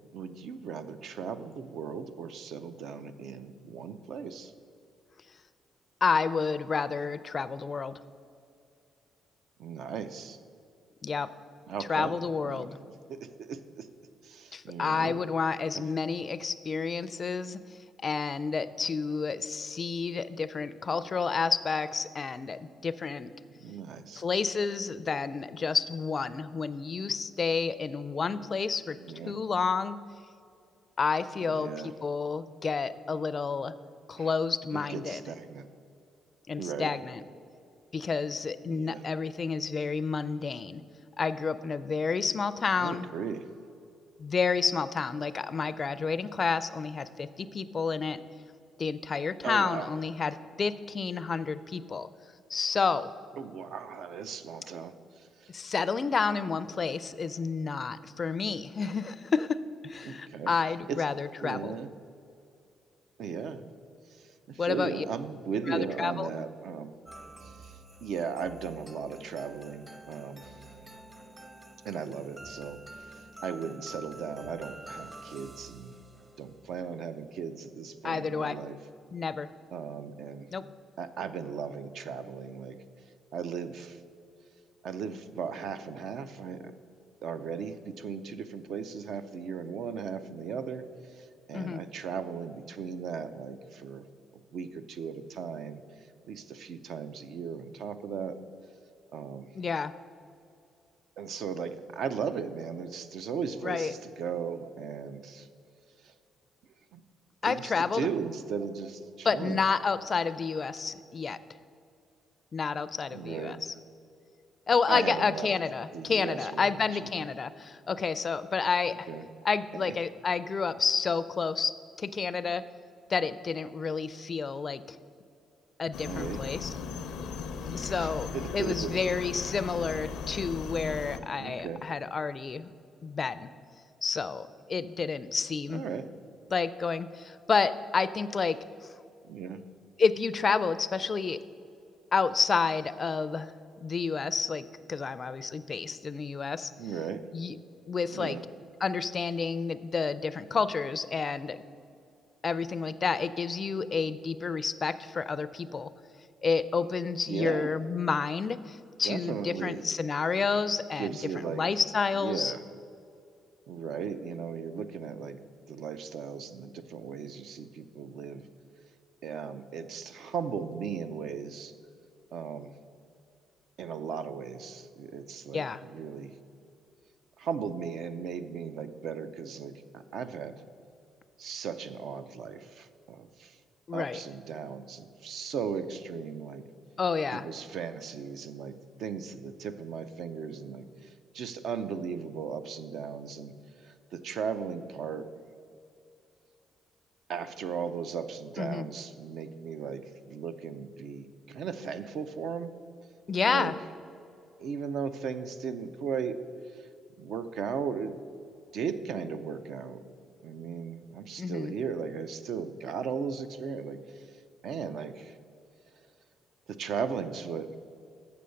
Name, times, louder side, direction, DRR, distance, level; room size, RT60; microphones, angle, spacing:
voice 1, 0.1-4.5 9.6-10.4 11.7-13.9 14.2-15.2 15.7-15.9 23.6-24.2 29.0-29.3 31.4-31.9 34.2-34.3 34.7-35.7 36.6-36.9 38.6-39.0 42.8-43.5 49.4-49.9 53.4-55.5 60.0-60.5 60.9-61.0 61.4-61.9 63.2-63.7 64.1-66.9 67.4-70.5 71.8-76.0 76.4-78.8 79.7-80.5 81.0-82.8 83.3-84.0 84.8-86.8 87.2-94.1 94.5-95.8 96.2-98.4 99.1-99.5 101.2-105.5 106.0-106.1 106.9-107.0 107.4-109.6 113.1-113.6 114.9-115.5 115.9-117.3 119.1-119.3 119.7-119.9 126.1-126.5 128.0-129.0 131.3-131.8 135.7-136.1 139.2-139.6 146.8-147.3 148.1-148.4 157.3-157.7 159.0-159.9 161.0-161.6 162.1-162.6 163.7-165.4 165.7-168.5 169.2-171.7 172.3-172.7 173.8-176.3 177.4-180.6 181.4-183.6 183.9-186.7 187.3-195.3 197.3-202.7 203.5-203.7 204.6-206.5 206.7-206.9 207.2-208.2 208.7-210.0 210.4-214.3 214.6-215.4 216.7-217.8, right 6 dB, 75° right, 10 dB, 0.5 m, -37 dB
voice 2, 6.0-8.0 11.0-11.3 11.9-12.8 14.5-17.6 18.0-23.3 24.2-29.0 29.3-30.0 31.0-33.7 34.1-35.2 36.5-37.2 37.9-40.8 41.2-43.1 44.2-48.2 48.8-52.1 52.5-53.1 55.5-59.6 59.8-61.8 64.6-65.0 65.7-66.3 78.0-78.6 79.1-79.5 80.5-80.6 91.5-91.8 99.6-99.9 103.6-103.9 107.4-108.1 109.2-111.4 112.5-113.7 114.7-119.1 119.4-122.6 123.1-125.0 125.8-126.7 127.6-132.7 133.0-133.5 134.0-135.8 136.5-138.6 140.0-141.4 142.1-143.5 143.8-146.7 147.3-147.6 147.9-148.4 148.8-151.6 152.4-155.9 156.4-161.2 161.5-162.5 175.5-175.8 183.9-184.2 187.0-187.4 198.6-198.9 203.3-203.7 211.4-211.7, left 5 dB, 40° left, 14 dB, 0.4 m, -30 dB
sound 1, 67.1-76.7, right 2 dB, 20° right, 0.6 m, -49 dB
sound 2, 125.9-131.2, left 5 dB, 85° left, 0.6 m, -37 dB
6.9 x 6.8 x 6.4 m, 2.6 s
cardioid pair, 90°, 0 cm